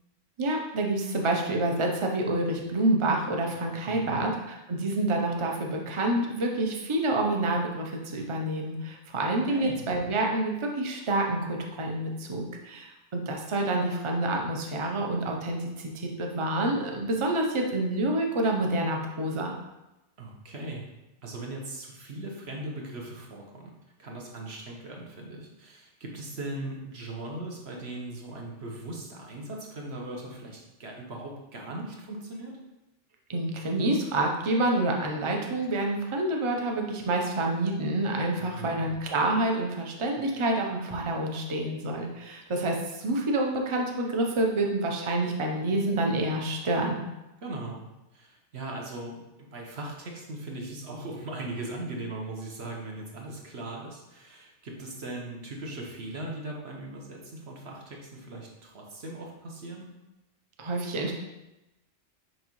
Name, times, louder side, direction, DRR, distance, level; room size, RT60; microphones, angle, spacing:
voice 1, 0.4-19.5 33.3-47.0 60.6-61.1, right 2 dB, 30° right, 1 dB, 0.7 m, -28 dB
voice 2, 3.9-4.3 9.2-9.8 20.2-20.8 21.2-23.7 24.0-32.6 38.4-38.7 47.4-47.8 48.1-59.9, right 2 dB, 55° right, 0 dB, 1.4 m, -39 dB
6.3 x 5.2 x 3.1 m, 0.97 s
omnidirectional pair, 1.3 m